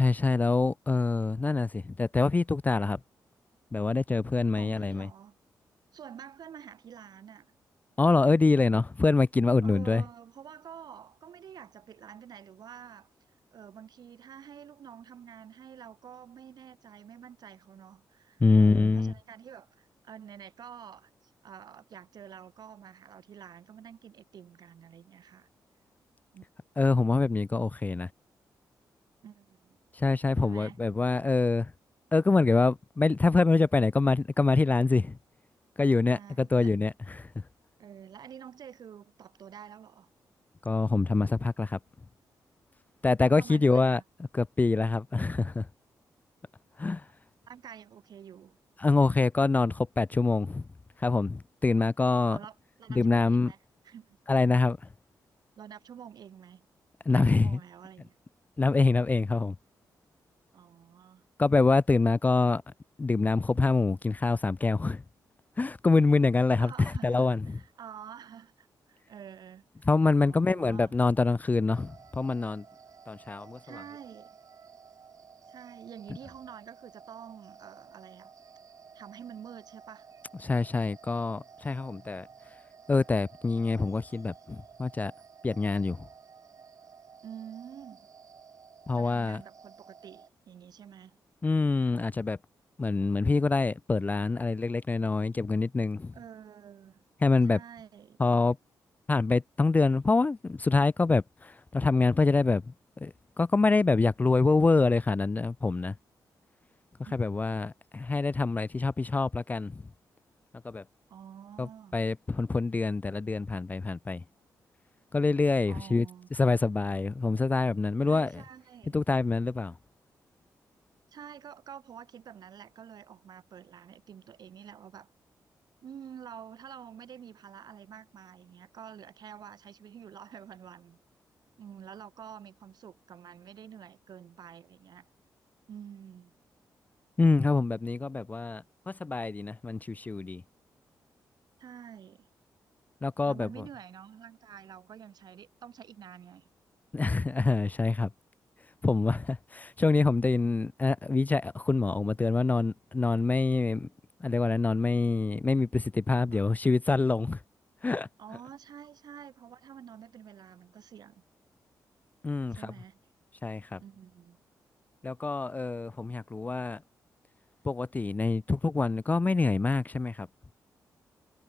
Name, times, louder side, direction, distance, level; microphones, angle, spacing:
voice 1, 0.0-3.0 3.7-5.1 8.0-10.0 18.4-19.1 26.8-28.1 29.9-31.7 32.1-35.2 35.8-37.3 40.6-41.8 43.0-44.0 44.3-45.7 46.8-47.0 48.8-50.7 51.0-52.4 52.9-53.5 54.3-54.8 57.1-57.6 58.6-59.5 61.4-62.6 63.0-65.0 65.6-67.6 69.9-72.6 73.1-73.8 80.4-82.3 82.9-85.1 85.4-86.1 88.9-89.4 91.4-92.4 92.8-96.1 97.2-97.6 98.2-98.6 99.1-105.9 107.1-109.8 110.6-110.8 111.6-114.2 115.1-116.1 116.3-118.4 118.9-119.7 137.2-140.4 143.0-143.5 146.9-148.1 148.8-153.9 154.2-157.4 157.8-158.1 162.2-162.7 163.4-163.8 165.0-166.8 167.6-170.3, left 3 dB, 20° left, 0.5 m, -26 dB
voice 2, 4.6-5.4 5.9-7.5 9.6-13.1 13.5-25.5 26.3-26.5 29.2-29.8 30.4-30.8 36.1-36.7 37.8-40.1 43.3-44.0 47.5-48.6 52.2-53.6 53.8-54.2 55.6-56.7 57.1-58.2 60.5-61.2 66.6-69.6 70.2-71.0 73.6-74.4 75.5-78.3 78.9-80.1 87.2-88.1 88.9-91.2 96.1-97.0 97.5-98.2 107.1-107.2 111.1-112.0 115.7-116.3 118.1-119.0 121.1-125.1 125.8-131.0 131.6-135.1 135.7-136.3 141.6-142.3 143.3-146.5 156.3-156.5 158.2-161.2 162.5-163.0 163.8-164.4, right 8 dB, 70° right, 3.8 m, -48 dB
sound 1, 71.7-90.3, right 6 dB, 50° right, 4.2 m, -54 dB
cardioid pair, 120°, 7 cm